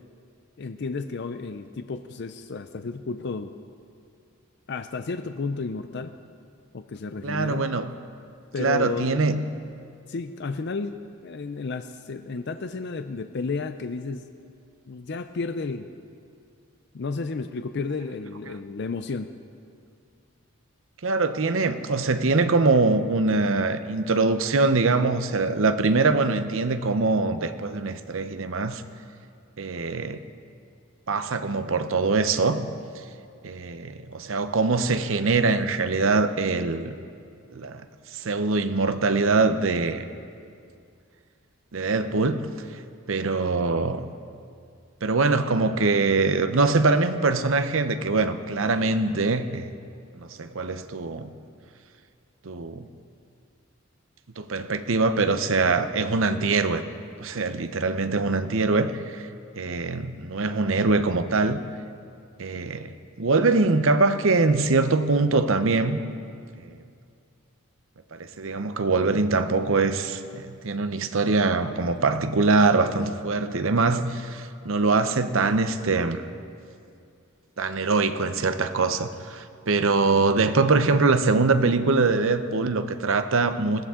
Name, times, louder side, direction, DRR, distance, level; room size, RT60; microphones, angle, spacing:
voice 1, 0.6-3.5 4.7-6.1 6.7-7.7 8.5-9.4 10.1-11.0 11.2-14.3 14.9-15.9 16.9-19.3, left 4 dB, 50° left, 9 dB, 0.5 m, -32 dB
voice 2, 7.2-7.9 8.6-9.4 18.5-18.6 21.0-28.8 29.6-30.2 31.1-32.7 33.4-37.0 37.5-37.8 38.1-40.0 41.7-42.5 43.1-44.1 45.0-49.7 50.2-51.3 52.4-52.9 54.4-56.8 57.2-59.3 59.5-61.6 62.4-62.9 63.2-66.0 66.6-66.7 68.1-76.2 77.6-83.9, right 3 dB, 65° right, 10 dB, 0.7 m, -23 dB
20.5 x 15.0 x 3.7 m, 2.4 s
head